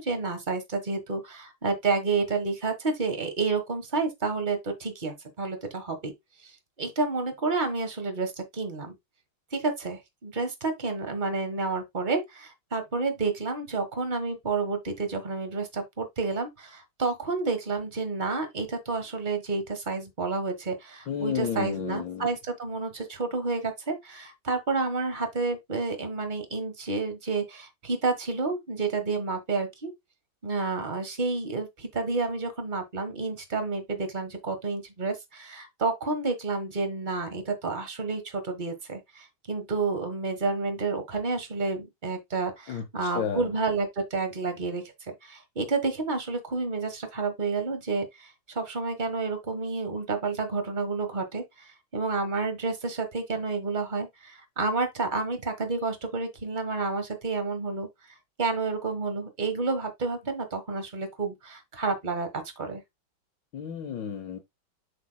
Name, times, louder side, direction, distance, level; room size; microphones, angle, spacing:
voice 1, 0.0-6.1 6.4-6.5 6.8-8.9 9.5-29.9 30.4-57.9 58.4-62.8, right 4 dB, 25° right, 1.3 m, -30 dB
voice 2, 21.1-22.3 42.7-43.5 63.5-64.4, left 8 dB, 70° left, 1.4 m, -32 dB
8.2 x 6.0 x 2.2 m
omnidirectional pair, 2.2 m